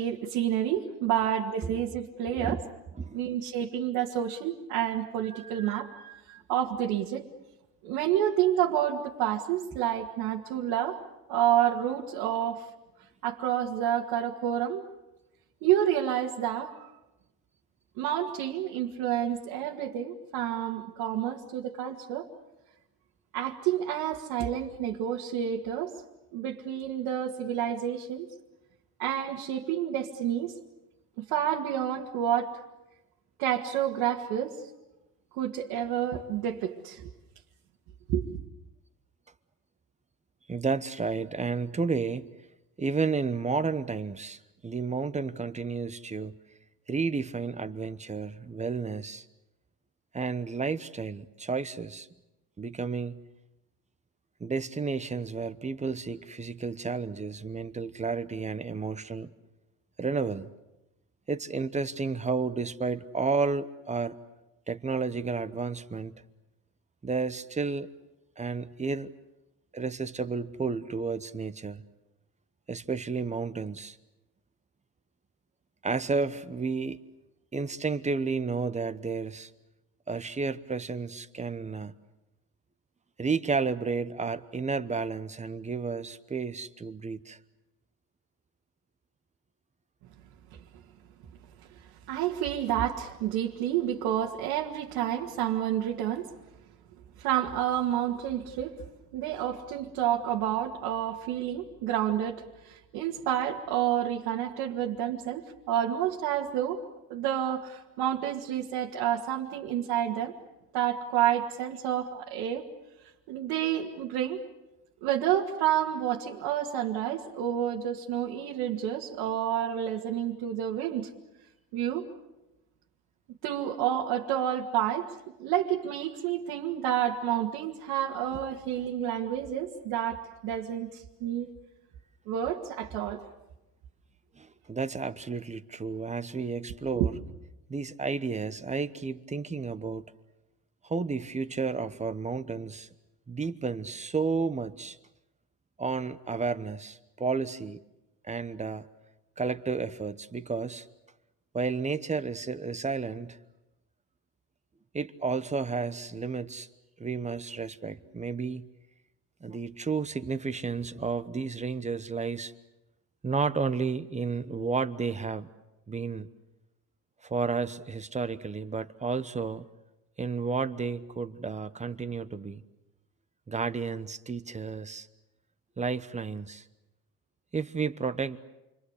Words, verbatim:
scenery, but decisive players in shaping the social and political map of the region. When you think about the passes like Nachula or routes of across the Karakoram, you realize that mountain influenced everything from commerce to the culture, acting as silent negotiators between the civilizations and shaping destinies far beyond what cartographers could ever depict. That's right. And today, even in modern times, the mountain continues to redefine adventure, wellness, and lifestyle choices, becoming destinations where people seek physical challenges, mental clarity, and emotional renewal. It's interesting how, despite all our technological advancement, there's still an irresistible pull towards nature, especially mountains, as if we instinctively know that there's a sheer presence can uh, recalibrate our inner balance and give us space to breathe. I feel that deeply because every time someone returns from a mountain trip, they often talk about uh, feeling grounded, inspired, or reconnected with themselves, almost as though the mountains reset uh, something inside them, that quiet sense of awe they bring, whether from watching a sunrise over the snowy ridges or listening to the wind view through a, a tall pines. Like it makes me think that mountains have a healing languages that doesn't need words at all. That's absolutely true. As we explore these ideas, I keep thinking about how the future of our mountains deepens so much on awareness, policy, and uh, collective efforts because while nature is resilient, it also has limits we must respect. Maybe the true significance of these ranges lies not only in what they have been for us historically, but also in what they could uh, continue to be guardians, teachers, lifelines. If we protect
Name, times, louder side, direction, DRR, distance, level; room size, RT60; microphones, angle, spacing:
voice 1, 0.0-2.6 3.1-7.2 7.8-11.0 11.3-12.6 13.2-14.8 15.6-16.9 18.0-22.3 23.3-25.9 26.3-28.3 29.0-30.5 31.2-32.5 33.4-34.6 35.3-37.1 38.1-38.3 90.5-90.6 91.7-96.3 97.2-98.7 99.1-106.8 107.1-110.3 110.7-112.7 113.3-114.4 115.0-121.1 121.7-122.1 123.4-125.1 125.4-131.5 132.3-133.2 136.9-137.1, right 11 dB, 85° right, -2 dB, 2.3 m, -29 dB
voice 2, 5.3-6.1 40.5-42.3 42.8-46.3 46.9-49.2 50.1-52.1 52.6-53.2 54.4-59.3 60.0-60.5 61.3-64.2 64.7-66.1 67.0-67.9 68.4-69.1 69.7-71.8 72.7-74.0 75.8-77.0 77.5-79.5 80.1-82.0 83.2-87.4 134.4-137.1 137.7-140.0 140.8-142.9 143.3-145.0 145.8-147.8 148.2-148.9 149.4-150.9 151.5-153.4 154.9-156.7 157.0-158.6 159.4-162.5 163.2-165.5 165.9-166.3 167.2-169.7 170.2-172.6 173.5-175.1 175.8-176.6 177.5-178.4, right 4 dB, 20° right, 12 dB, 1.0 m, -32 dB
29.0 x 23.0 x 8.2 m, 0.96 s
cardioid pair, 130°, 36 cm